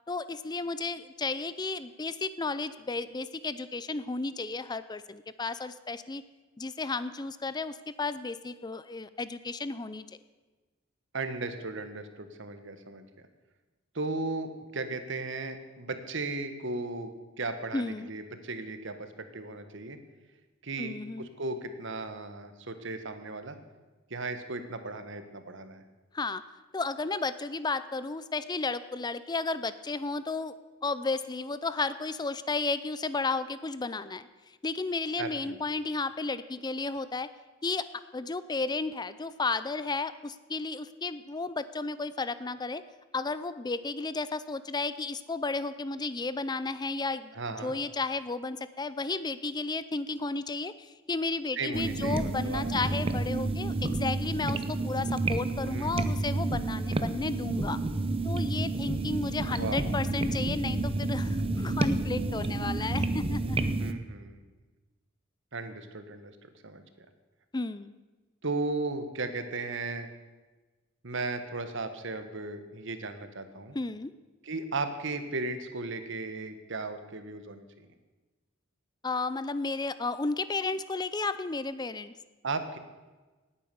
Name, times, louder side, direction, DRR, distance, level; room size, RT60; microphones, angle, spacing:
voice 1, 0.1-6.2 6.6-10.0 17.7-18.1 20.8-21.3 26.1-26.4 26.7-30.5 30.8-34.3 34.6-37.3 37.6-37.9 38.1-42.8 43.1-47.3 47.6-57.8 58.2-63.6 67.5-68.0 73.7-74.1 79.0-82.1, left 3 dB, 20° left, 14 dB, 0.5 m, -33 dB
voice 2, 11.1-13.1 13.9-20.0 20.6-23.6 24.1-25.8 35.2-35.6 47.3-47.7 51.5-53.0 55.6-56.0 59.6-59.8 63.8-64.4 65.5-67.1 68.4-70.1 71.0-73.8 74.4-77.9 82.4-82.8, right 3 dB, 65° right, 9 dB, 1.5 m, -36 dB
sound 1, 51.7-63.9, right 2 dB, 30° right, 0.8 m, -30 dB
18.0 x 8.9 x 6.9 m, 1.2 s
head